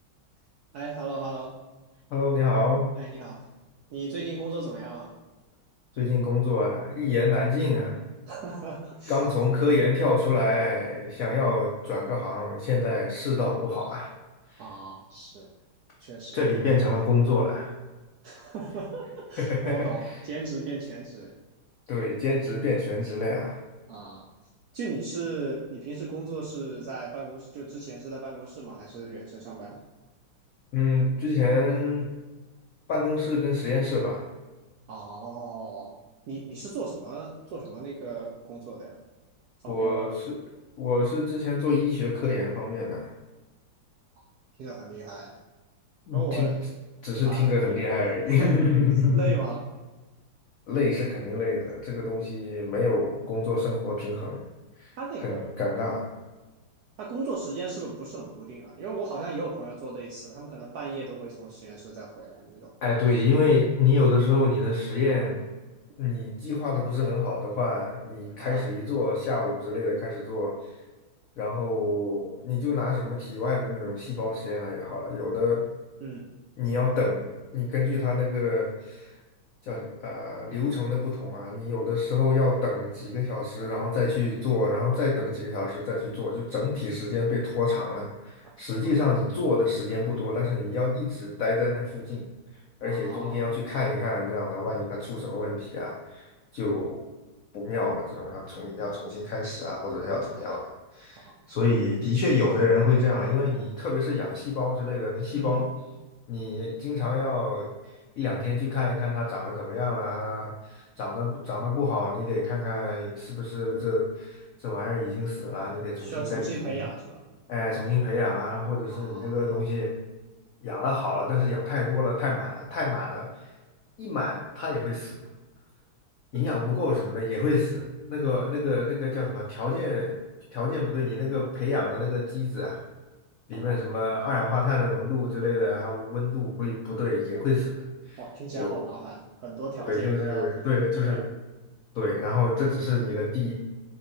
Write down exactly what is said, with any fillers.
哎，hello hello。Hello，你好，哎，你好，你最近工作怎么样啊？最近工作啊一言难尽啊，刚从科研跳出来，想要转个行，现在世道不好啊，啊，是，确实。这里变成了工作了，我懂，兼职变全职。对，兼职变全职了呀。啊。就你是你平时工作是在办公室，就之前是在办公室吗？还是远程上班？嗯，之前办公室跟实验室吧，哦，你你是做什么做什么那个工作的呀？方便问吗？我是我是之前做医学科研方面的，听着很厉害。然后我嗯听只是听啊，着很厉害而已，很累吗？累是肯定累的，这个东西没有工作生活平衡，他那很个尴尬。他工作时间是不是不是很固定啊？因为我好像也有朋友做类似的，他们可能半夜都会从实验室再回来那种。哎，对，因为你有的时候你的实验，你计划的不是很好的话，你开始一做，下午之类的开始做，然后你就拿什么体外的那种细胞实验来也好了，有的嗯。你要等，你根据它那个叫呃流程的不同啊，你有的时候要等几个小时，然后再去做，然后再等几个小时再去做，就整体时间被拖长了。实际上你做的时间不多，但是你要一直待在那附近。而且中间要去哦。看一看，这样的万一它出什么问题啊，就不妙了，这种要重要重新开始啊，或者是要怎么样的。所以的确有的人会这样，因为你特别是养细胞之类的，那细胞你经常要一两天去看一看它长得怎么样啊，长得长得不好，你得看看是不是这这玩意儿已经死了，你得重需要新再重新培养是吧？哎重新培养啊，或者是你这个东西养的好了，但是养太多了太满了太满了，一满它也会死，营养不够什么的也会死。那个那个那个叫什么条件条件不对，你那个培养的那个机子啊，里面什么二氧化碳的浓度之类的，还有温度会不对也会死。哇，听起来好麻有，烦，很多条对，就件都要是对，就是对，然后这只是你的第一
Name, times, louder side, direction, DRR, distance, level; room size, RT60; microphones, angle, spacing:
voice 1, 0.7-1.5 3.0-3.5 3.9-5.1 8.3-9.2 14.6-15.5 16.0-16.7 18.2-21.3 23.9-24.3 24.7-29.8 34.9-36.0 36.3-39.0 39.6-40.1 44.6-45.4 46.1-46.6 47.2-47.5 48.4-48.5 49.1-49.6 55.0-55.5 55.8-56.1 57.0-63.0 68.4-68.6 76.0-76.2 88.8-89.0 92.8-93.4 101.2-101.4 105.3-105.6 116.0-117.2 118.9-119.6 133.5-133.8 138.2-141.2, right 4 dB, 85° right, -2 dB, 0.8 m, -36 dB
voice 2, 2.1-2.8 5.9-8.0 9.1-14.1 14.5-14.6 16.3-17.7 19.4-19.8 21.9-23.6 30.7-32.1 32.9-34.3 39.7-40.4 40.8-43.1 46.1-46.5 47.0-49.3 50.7-54.4 54.8-54.9 55.2-56.1 62.8-65.5 66.0-70.7 71.4-75.7 76.6-79.1 79.6-92.3 92.8-96.3 96.5-97.0 97.5-105.7 106.3-107.7 108.2-116.8 117.5-119.9 120.6-123.5 124.0-125.2 126.3-130.2 130.5-132.8 133.5-138.2 138.5-138.9 139.8-141.3 141.9-143.5, left 3 dB, 85° left, -3 dB, 0.7 m, -27 dB
4.4 x 2.8 x 3.9 m, 1.2 s
omnidirectional pair, 2.3 m